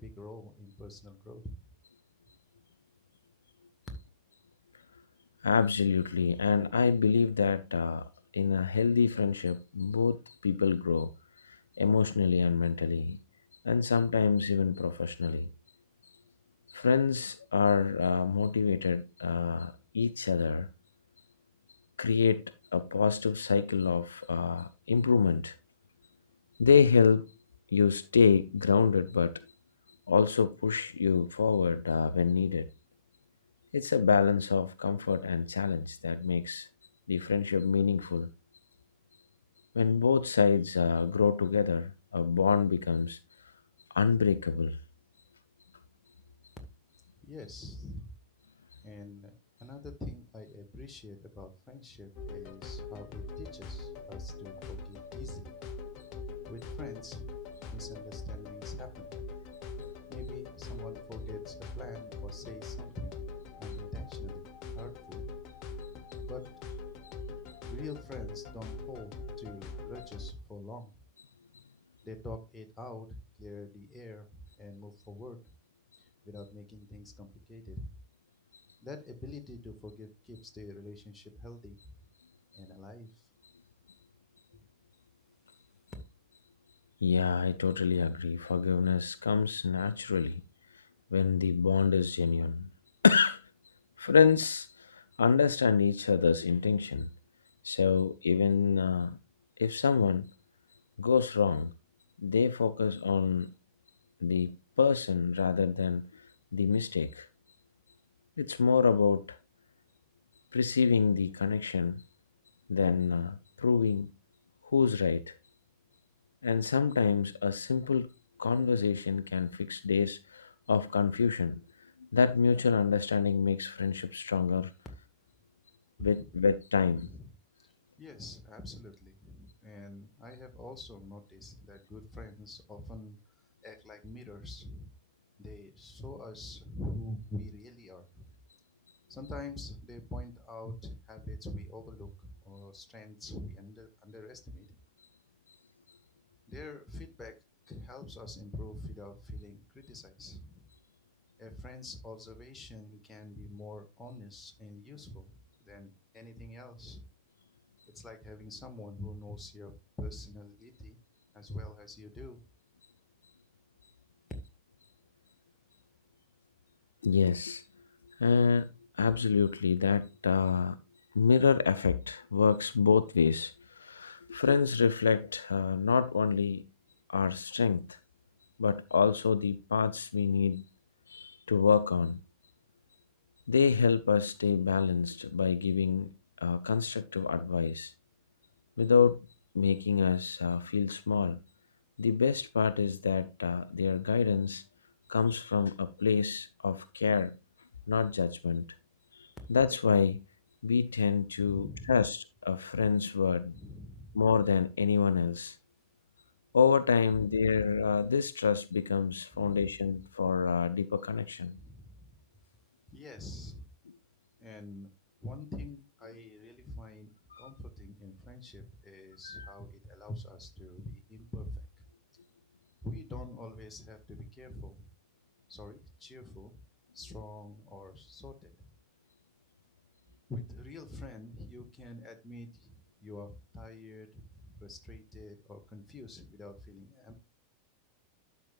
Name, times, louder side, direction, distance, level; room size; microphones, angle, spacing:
voice 1, 0.0-1.4 47.2-48.1 48.8-55.5 56.5-57.3 57.7-59.1 60.1-63.1 63.6-64.5 64.7-65.2 66.2-66.4 67.7-70.9 72.0-73.1 73.4-75.6 76.0-78.0 78.8-82.0 82.5-83.3 126.0-126.1 126.8-127.3 127.6-127.7 128.0-133.2 133.6-134.9 135.4-138.2 139.1-144.8 146.5-147.4 147.7-150.7 151.4-157.0 157.9-159.7 160.0-161.0 161.3-162.4 201.4-202.0 203.5-204.2 207.3-207.8 209.3-209.8 211.5-212.2 212.9-213.7 214.4-214.9 215.2-221.9 222.8-224.9 225.5-226.6 226.9-228.7 230.3-237.1, left 2 dB, 15° left, 1.8 m, -45 dB
voice 2, 5.4-11.1 11.4-13.2 13.6-15.5 16.7-20.7 22.0-22.4 22.7-25.6 26.6-27.3 27.7-29.3 30.1-32.7 33.7-36.7 37.1-38.3 39.7-43.2 43.9-44.8 87.0-90.4 91.1-92.7 93.0-93.4 94.0-97.1 97.6-99.2 99.6-100.3 101.0-101.7 102.2-103.5 104.2-106.1 106.5-107.3 108.4-109.4 110.5-112.0 112.7-114.1 114.6-115.3 116.4-118.1 118.4-121.6 122.1-124.7 126.0-127.1 167.0-167.6 168.2-168.7 169.0-170.8 171.1-176.6 177.1-178.0 178.6-180.6 181.1-182.2 183.5-186.1 186.4-187.9 188.8-189.3 189.5-191.4 192.0-194.6 195.1-197.4 197.9-198.7 199.2-200.2 200.6-203.6 204.2-205.6 206.5-211.6 217.3-217.5 219.3-219.5, left 6 dB, 70° left, 0.4 m, -27 dB
sound 1, 52.2-70.3, left 3 dB, 40° left, 1.2 m, -42 dB
11.5 x 6.9 x 2.5 m
figure-of-eight pair, 90°, 0 cm